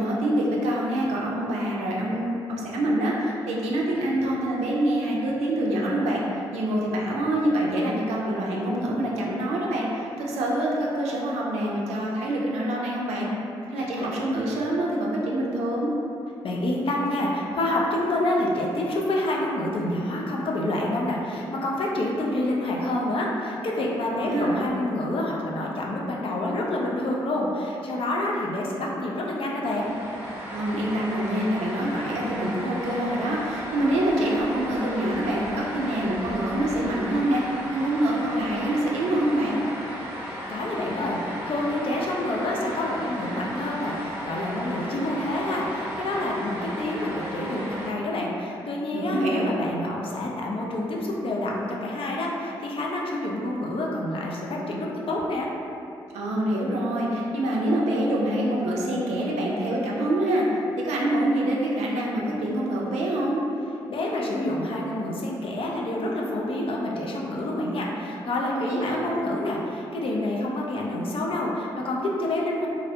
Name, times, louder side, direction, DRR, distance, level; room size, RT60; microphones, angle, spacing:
voice 1, 0.0-6.2 6.5-13.3 13.7-15.9 23.7-23.8 24.2-24.7 30.5-37.5 37.7-39.6 48.9-49.5 56.1-60.5 60.8-63.4 68.5-69.0, right 1 dB, 80° right, -3 dB, 0.4 m, -26 dB
voice 2, 13.8-14.1 16.4-29.9 40.3-55.5 63.9-72.7, left 1 dB, 55° left, -2 dB, 0.5 m, -28 dB
sound 1, 29.6-47.9, equal, 20° right, 0.9 m, -35 dB
2.5 x 2.0 x 2.7 m, 2.7 s
supercardioid pair, 45°, 11 cm